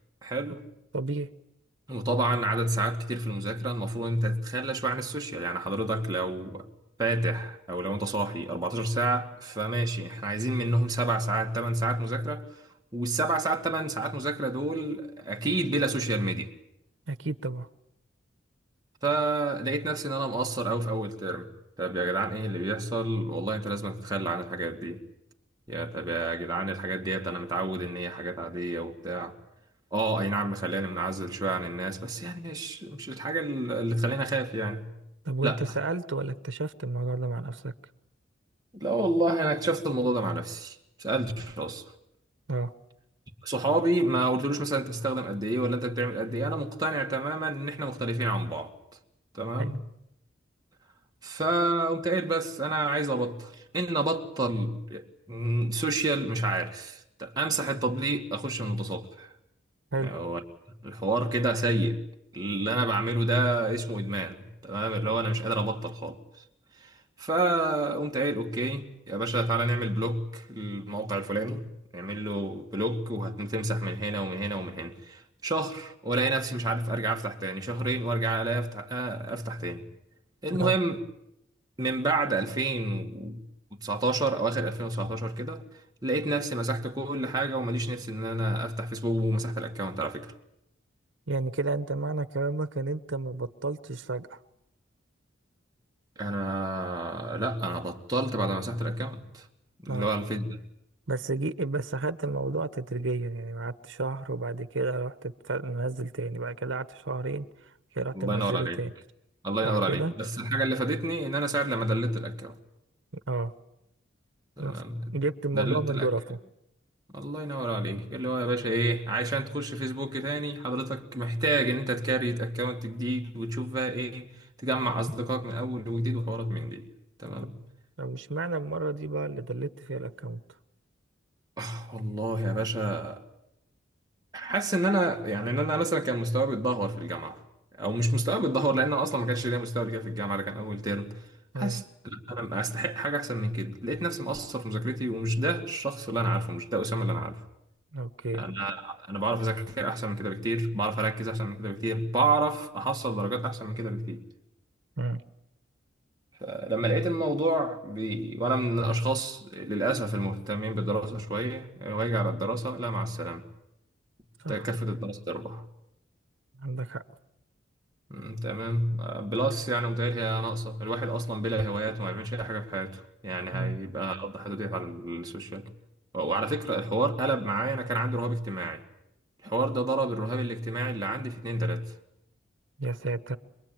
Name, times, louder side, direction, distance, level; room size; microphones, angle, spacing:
voice 1, 0.2-0.6 1.9-6.7 7.0-12.4 12.9-16.5 19.0-21.5 21.8-25.0 25.7-29.4 29.9-34.9 35.4-35.6 38.7-41.8 43.4-48.7 49.3-49.8 51.2-59.3 60.0-60.4 60.8-62.0 62.3-66.2 66.8-71.6 71.9-79.8 80.4-81.0 81.8-83.4 83.7-85.6 86.0-90.3 96.2-99.5 99.8-100.6 108.1-108.8 109.4-112.6 114.6-115.1 115.5-116.1 117.1-124.3 124.6-126.9 127.2-127.5 131.6-133.2 134.3-137.4 137.8-141.2 141.6-147.4 148.3-154.2 156.4-163.5 164.5-165.6 168.1-175.7 176.1-178.8 179.4-181.9, right 2 dB, 20° right, 2.2 m, -29 dB
voice 2, 0.9-1.3 17.1-17.7 35.2-37.7 42.5-42.7 49.6-49.8 59.9-60.1 80.6-80.8 91.3-94.4 99.9-100.1 101.1-107.4 107.9-108.9 109.6-110.1 113.3-113.5 114.6-114.8 115.1-116.4 128.0-130.4 141.5-141.8 147.9-148.4 155.0-155.2 164.4-164.7 166.6-167.0 173.5-173.8 182.8-183.4, right 3 dB, 75° right, 1.1 m, -31 dB
26.5 x 21.5 x 9.2 m
head